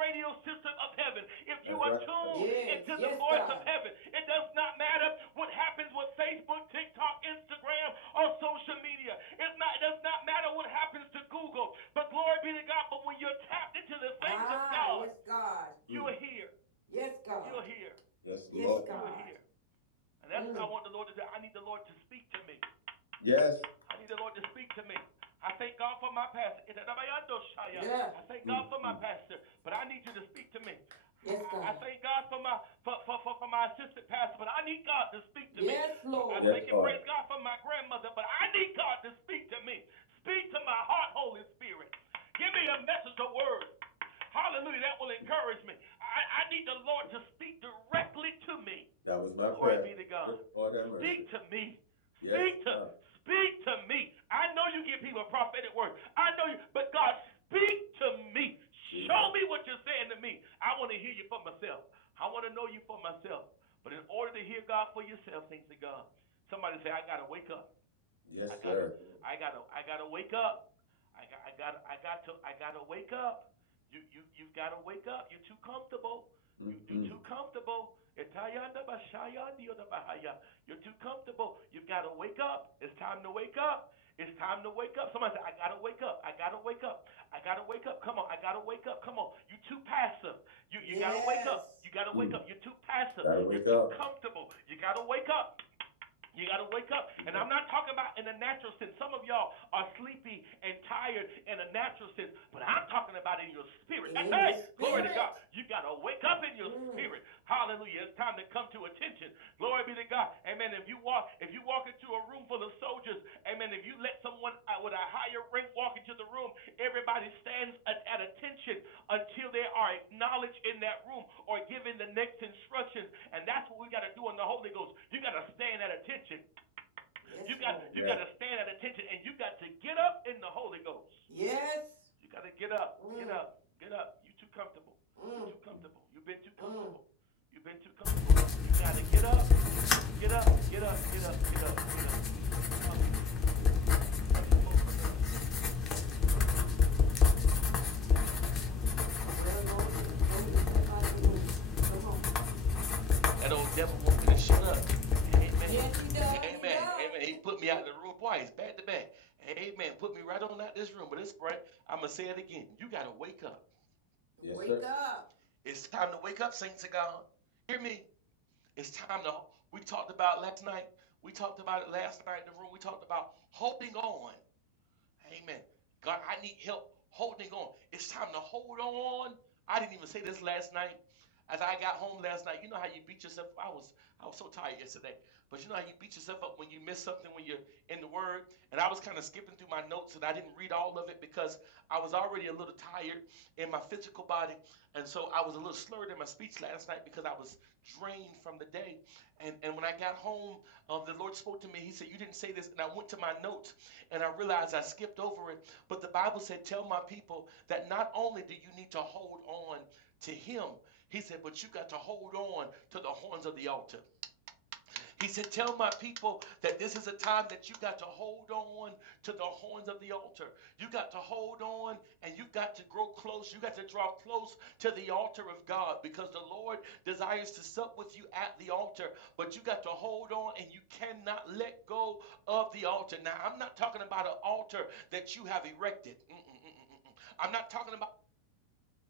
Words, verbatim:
radio system of heaven, if you That's are right. tuned yes, into yes, the voice God. of heaven, it does not matter what happens with Facebook, TikTok, Instagram, or social media. It's not, it does not matter what happens to Google. But glory be to God. But when you're tapped into the things ah, of God, yes, God, you are here. Yes, God. You're here. Yes, yes Lord. God. You're here. And that's mm. what I want the Lord to say. I need the Lord to speak to me. Yes. I need the Lord to speak to me. I thank God for my pastor. Yeah. I thank God for my pastor, but I need you to speak to me. Yes, God. I, I thank God for my for, for, for, for my assistant pastor, but I need God to speak to yes, me. Lord. I thank yes, and Lord. praise God for my grandmother, but I need God to speak to me. Speak to my heart, Holy Spirit. Give me a message of word. Hallelujah. That will encourage me. I, I need the Lord to speak directly to me. That was my prayer. Glory be to God. Speak to me. Yes, speak to God. Speak to me. I know you give people a prophetic word. I know you, but God, speak to me. Show me what you're saying to me. I want to hear you for myself. I want to know you for myself. But in order to hear God for yourself, thanks to God, somebody say, I gotta wake up. Yes, I gotta, sir. I gotta, I gotta wake up. I got, I got, I got to, I gotta wake up. You, you, you've got to wake up. You're too comfortable. You, you're too comfortable. You're too comfortable. You've got to wake up. It's time to wake up. It's time to wake up. Somebody say, I got to wake up. I got to wake up. I got to wake up. Come on. I got to wake up. Come on. You're too passive. You, you yes. got to wake up. You got to wake up. You're too passive. You're too up. comfortable. You got to wake up. You got to wake up. And I'm not talking about in a natural sense. Some of y'all are sleepy and tired in a natural sense, but I'm talking about in your spirit. In hey, your glory spirit. to God. You got to wake up in your mm. spirit. Hallelujah. It's time to come to attention. Glory be to God. Amen. If you walk, if you walk into a room full of soldiers, amen, if you let someone with a higher rank walk into the room, everybody stands at, at attention until they are acknowledged in that room or given the next instructions. And that's what we got to do in the Holy Ghost. You got to stand at attention. Yes, you got you yeah. got to stand at attention, and you got to get up in the Holy Ghost. Yes. You got to get up, mm. get up, get up. You too comfortable. Mm. You're too comfortable. You've been too comfortable. Mm. You've been too comfortable. You got to get up, get up, get up, get up, get up, get up. That old devil wants me to shut up. Yes, he does. Amen. He Amen. He put me out of the room twice, back to back. Amen. Put me right on out this room. But it's right. I'm going to say it again. You got to wake up. Yes, wake sir. up. It's time to wake up, saints of God. Hear me. It's time to, we talked about last night. We talked about it last night in the room. We talked about holding on. Amen. God, I need help holding on. It's time to hold on. I didn't even say this last night. As I got home last night, you know how you beat yourself up? I was I was so tired yesterday. But you know how you beat yourself up when you miss something when you're in the Word? And I was kind of skipping through my notes, and I didn't read all of it because I was already a little tired in my physical body. And so I was a little slurred in my speech last night because I was drained from the day. And, and when I got home, uh, the Lord spoke to me. He said, you didn't say this. And I went to my notes, and I realized I skipped over it. But the Bible said, tell my people that not only do you need to hold on to him, he said, but you got to hold on to the horns of the altar. He said, tell my people that this is a time that you got to hold on to the horns of the altar. You got to hold on, and you got to grow close. You got to draw close to the altar of God, because the Lord desires to sup with you at the altar. But you got to hold on, and you cannot let go of the altar. Now, I'm not talking about an altar that you have erected. Mm-mm-mm-mm. I'm not talking about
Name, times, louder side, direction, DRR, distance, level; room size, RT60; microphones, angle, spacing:
voice 1, 0.0-3.4 3.7-15.1 15.9-16.5 17.5-17.9 18.9-19.3 20.2-22.6 24.0-25.0 25.4-27.8 28.3-30.8 31.4-35.8 36.3-41.9 42.1-43.7 44.1-48.8 49.5-50.4 51.0-51.8 52.3-52.8 53.3-63.4 63.8-66.0 66.5-67.6 68.5-68.8 69.2-70.5 71.1-73.3 73.9-76.2 76.7-77.9 78.2-81.5 81.9-83.8 84.2-91.6 91.9-93.2 93.7-94.1 94.3-95.4 96.3-104.5 104.8-126.4 127.2-131.0 132.3-132.9 133.2-133.5 133.8-134.1 134.4-134.7 135.6-135.7 136.3-136.7 137.6-138.3 138.6-139.4 140.2-142.2 142.8-143.3 144.3-145.2 153.4-154.8 155.2-155.8 156.3-161.6 161.9-163.6 165.6-167.2 167.7-168.0 168.8-169.4 169.9-170.9 171.2-173.2 173.5-174.4 175.2-175.6 176.0-176.8 177.1-177.7 177.9-179.3 179.7-181.0 181.5-185.1 185.5-187.6 187.9-188.4 188.7-197.5 197.8-205.8 206.1-214.0 214.9-236.8 237.2-238.0, right 9 dB, 50° right, 8 dB, 0.4 m, -38 dB
voice 2, 1.6-2.0 15.9-16.1 18.2-18.8 23.2-23.6 28.4-28.9 36.4-36.9 49.0-49.8 50.5-51.0 52.2-52.4 52.7-52.9 58.9-59.3 68.3-68.9 76.6-77.1 92.1-92.3 93.2-93.9 97.3-97.4 104.9-105.0 127.9-128.1 135.7-135.8 164.4-164.8, left 4 dB, 80° left, 4 dB, 0.5 m, -32 dB
voice 3, 2.3-3.6 14.2-15.7 16.9-17.6 18.5-19.3 20.3-20.7 27.7-28.1 31.2-31.8 35.5-36.6 90.8-91.6 104.0-104.5 104.8-105.2 106.6-107.0 127.2-127.9 131.3-131.9 133.0-133.4 135.2-135.5 136.6-136.9 149.2-151.5 151.9-152.2 155.6-157.1 164.4-165.2, right 4 dB, 65° right, 2 dB, 0.8 m, -37 dB
sound 1, 138.0-156.3, left 5 dB, 25° left, 0.5 m, -29 dB
2.7 x 2.3 x 2.9 m, 0.42 s
figure-of-eight pair, 90°, 0 cm